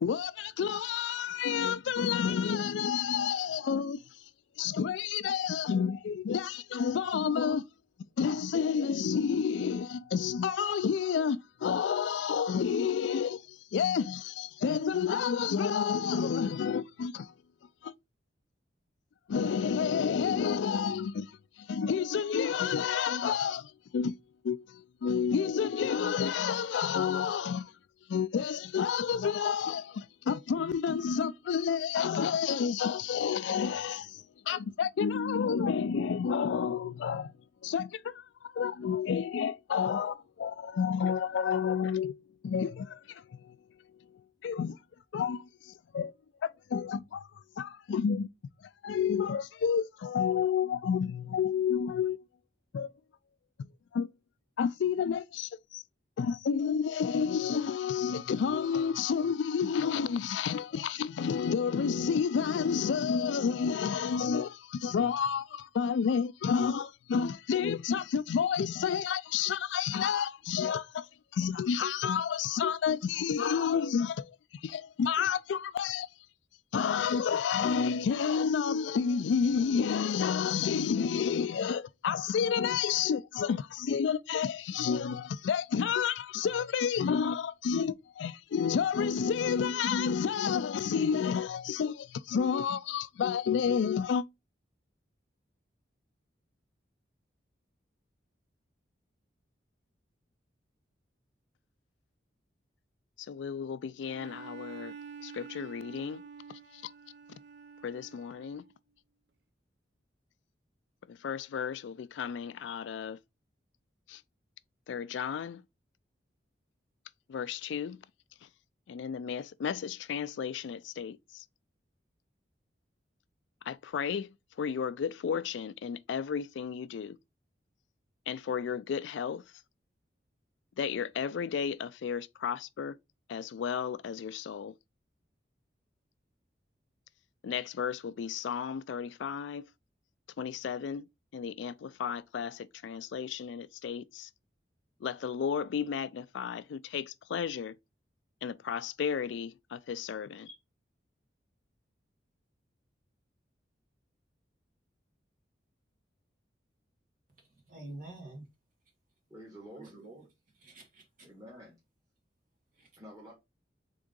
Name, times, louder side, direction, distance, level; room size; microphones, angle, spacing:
voice 1, 0.0-4.0 4.6-7.6 8.2-17.3 17.8-17.9 19.3-24.2 24.4-27.7 28.1-37.3 37.6-42.1 42.4-43.6 44.1-44.8 45.1-46.1 46.4-47.3 47.6-48.3 48.6-52.2 52.7-52.9 53.9-54.1 54.6-55.8 56.2-71.1 71.3-74.3 74.6-76.1 76.7-94.3 103.3-104.9 105.2-106.2 107.8-108.6 111.1-113.2 114.1-114.2 114.9-115.6 117.3-118.0 118.9-121.4 123.7-124.3 124.6-127.2 128.3-129.4 130.8-132.9 133.3-134.7 137.4-139.6 140.4-141.0 141.3-144.3 145.0-147.7 148.4-150.5, left 7 dB, 75° left, 0.3 m, -30 dB
Bowed string instrument, 104.0-108.7, right 6 dB, 60° right, 0.6 m, -48 dB
voice 2, 157.7-158.4 159.7-160.3 160.6-161.3 162.8-162.9, right 2 dB, 45° right, 1.6 m, -47 dB
voice 3, 159.3-159.9 161.2-161.8 163.0-163.3, equal, 20° right, 1.6 m, -49 dB
3.8 x 3.5 x 3.6 m
head